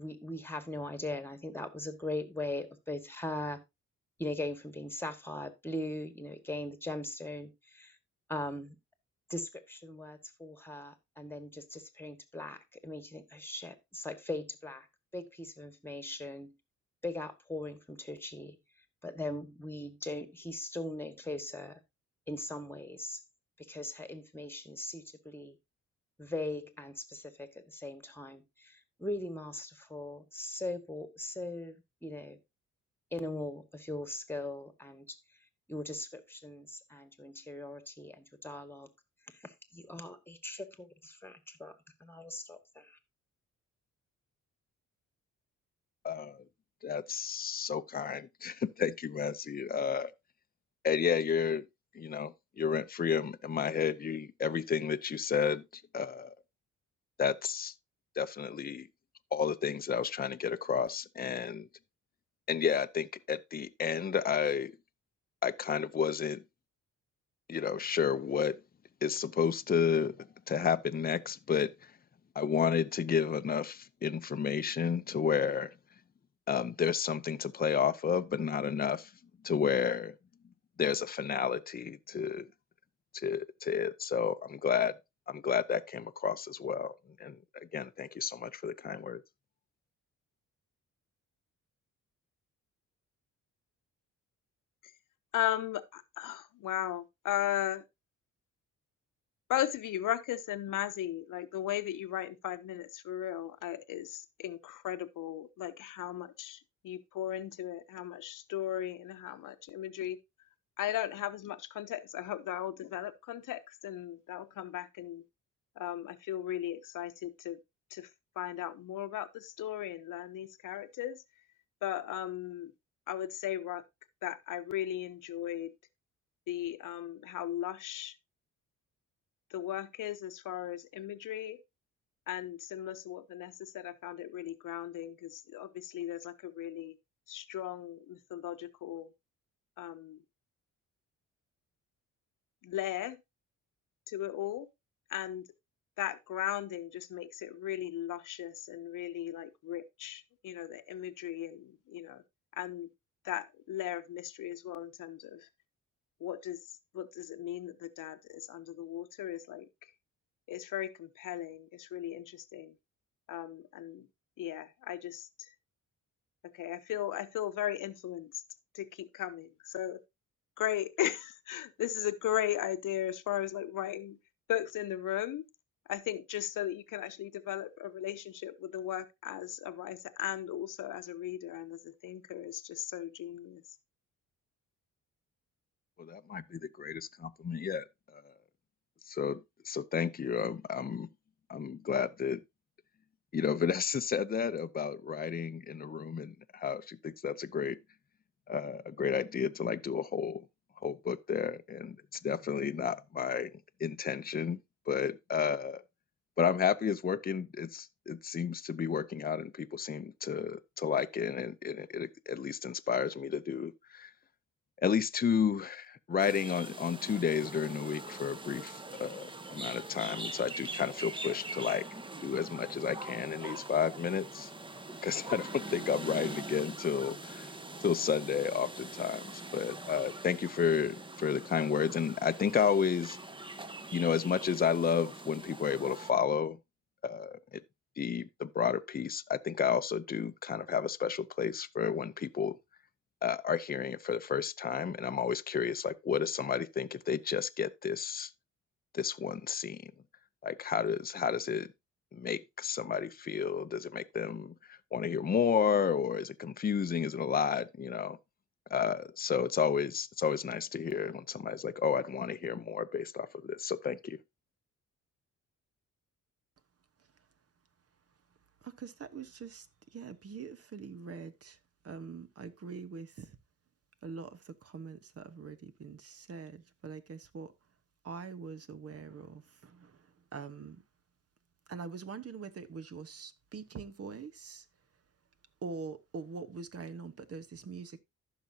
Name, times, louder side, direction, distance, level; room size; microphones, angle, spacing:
voice 1, 0.0-3.6 4.2-8.0 8.3-8.8 9.3-14.9 15.1-16.5 17.0-18.6 19.0-21.8 22.3-23.2 23.6-25.6 26.2-32.4 33.1-35.2 35.7-38.9 39.3-43.0, left 1 dB, 5° left, 1.7 m, -40 dB
voice 2, 46.0-46.4 46.8-50.1 50.8-51.7 51.9-56.3 57.2-57.7 58.2-58.9 59.3-61.7 62.5-64.7 65.4-66.4 67.5-68.6 69.0-71.7 72.4-75.7 76.5-79.1 79.4-80.1 80.8-82.5 83.1-84.9 85.3-86.9 87.2-89.2 186.0-187.8 188.1-188.2 189.1-189.4 189.7-191.1 191.5-192.4 193.3-197.8 198.5-200.4 200.8-202.0 202.2-203.5 203.8-204.6 204.9-205.8 206.4-214.1 214.8-221.9 222.2-224.5 225.0-227.5 227.8-233.2 233.9-236.6 237.0-237.6 238.0-242.6 243.2-248.3 248.9-249.9 250.4-251.7 252.1-258.2 258.7-264.2, left 7 dB, 30° left, 0.6 m, -31 dB
voice 3, 95.3-97.8 99.5-110.2 110.8-115.2 115.8-117.6 117.9-118.1 118.4-121.2 121.8-122.7 123.1-123.8 124.2-125.7 126.5-128.2 129.5-131.6 132.3-136.9 137.3-139.1 139.8-140.2 142.6-143.2 144.1-144.7 145.1-145.5 146.0-152.2 152.5-152.9 153.2-155.5 156.2-156.6 156.9-159.7 160.5-162.7 163.3-164.1 164.4-165.5 166.5-168.4 168.7-170.0 170.6-174.2 174.5-175.5 175.9-183.6, left 12 dB, 75° left, 0.9 m, -37 dB
sound 1, 216.2-236.1, right 2 dB, 15° right, 1.0 m, -44 dB
voice 4, 268.6-271.6 271.8-273.4 274.0-277.5 278.0-280.8 281.7-284.7 285.6-288.0, right 5 dB, 50° right, 1.2 m, -44 dB
14.5 x 6.0 x 2.8 m
cardioid pair, 80°, 32 cm